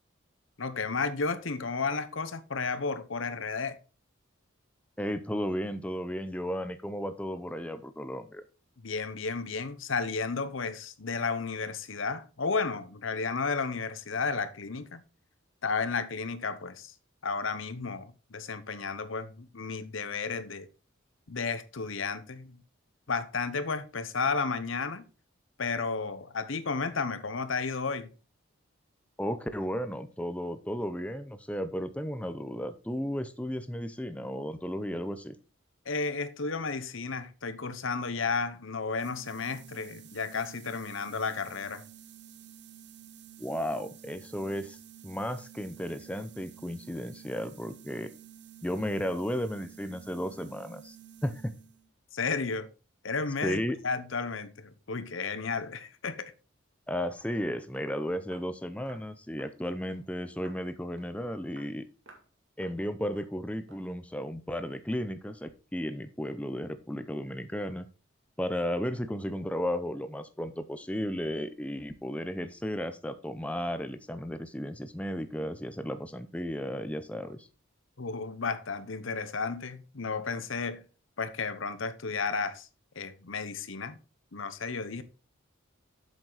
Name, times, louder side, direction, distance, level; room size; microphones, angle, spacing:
voice 1, 0.6-3.8 8.8-15.0 15.6-16.9 17.2-20.7 21.3-22.6 23.1-25.0 25.6-28.1 35.8-41.8 52.1-52.7 53.0-56.3 78.0-80.8 81.2-82.7 82.9-84.0 84.3-85.0, left 4 dB, 75° left, 0.9 m, -33 dB
voice 2, 5.0-8.4 29.2-35.3 43.4-44.8 45.0-48.1 48.6-51.0 51.2-51.5 53.4-53.8 56.9-61.8 62.6-67.9 68.4-77.5, equal, 5° left, 0.6 m, -34 dB
sound 1, 39.0-51.9, right 10 dB, 55° right, 0.9 m, -51 dB
Walk footsteps, 57.7-57.9 58.3-58.5 58.9-59.1 59.4-59.6 59.9-60.1 60.4-60.6 61.0-61.2 61.5-61.7 62.1-62.3 62.6-62.8 63.1-63.3 63.7-63.9, right 2 dB, 70° right, 2.4 m, -55 dB
7.7 x 7.4 x 4.0 m
head